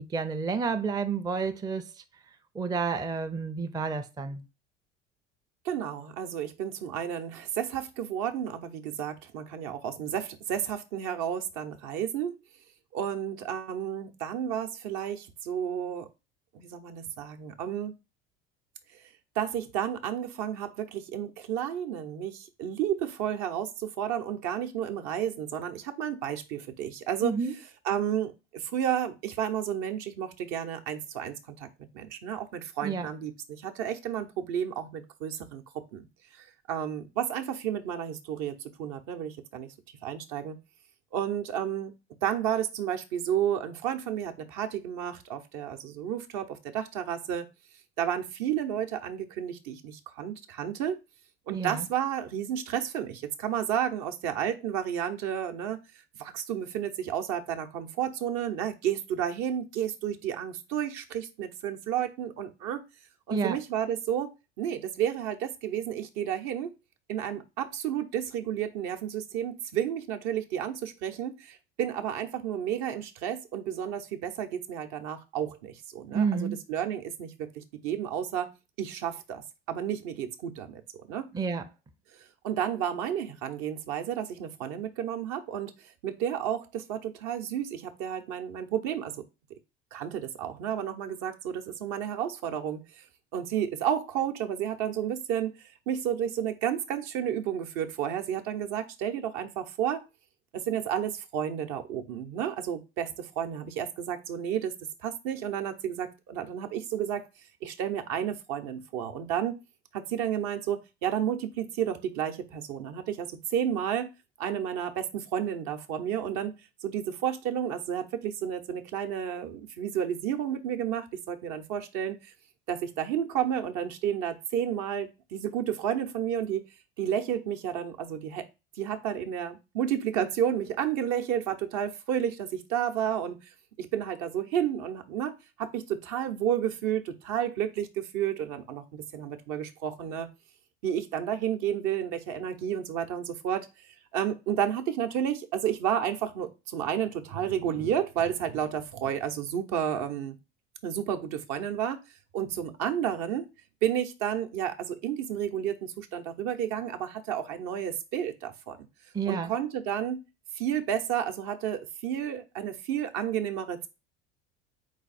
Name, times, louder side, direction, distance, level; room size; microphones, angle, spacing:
voice 1, 0.0-1.9 2.5-4.4 27.2-27.5 32.8-33.1 51.5-51.9 63.3-63.6 76.1-76.6 81.3-81.7 159.1-159.5, right 5 dB, 10° right, 0.5 m, -30 dB
voice 2, 5.6-12.3 12.9-16.1 16.5-17.9 19.4-27.3 27.9-35.6 35.9-36.1 36.3-39.7 40.0-40.6 41.1-41.9 42.2-47.5 48.0-51.0 51.5-55.8 56.2-62.8 63.3-64.3 64.6-66.7 67.1-78.5 78.8-80.8 81.1-81.3 82.4-85.7 86.0-89.2 89.9-93.0 93.3-95.5 95.9-100.1 100.5-104.8 105.0-107.2 107.6-109.6 109.9-114.1 114.4-116.6 116.8-122.3 122.7-126.7 127.0-128.4 128.8-133.4 133.8-140.3 140.8-143.7 144.1-150.4 150.8-152.0 152.3-153.5 153.8-158.9 159.3-160.2 160.5-163.9, right 9 dB, 60° right, 0.8 m, -31 dB
4.1 x 3.1 x 4.1 m
hypercardioid pair, 75°, 34 cm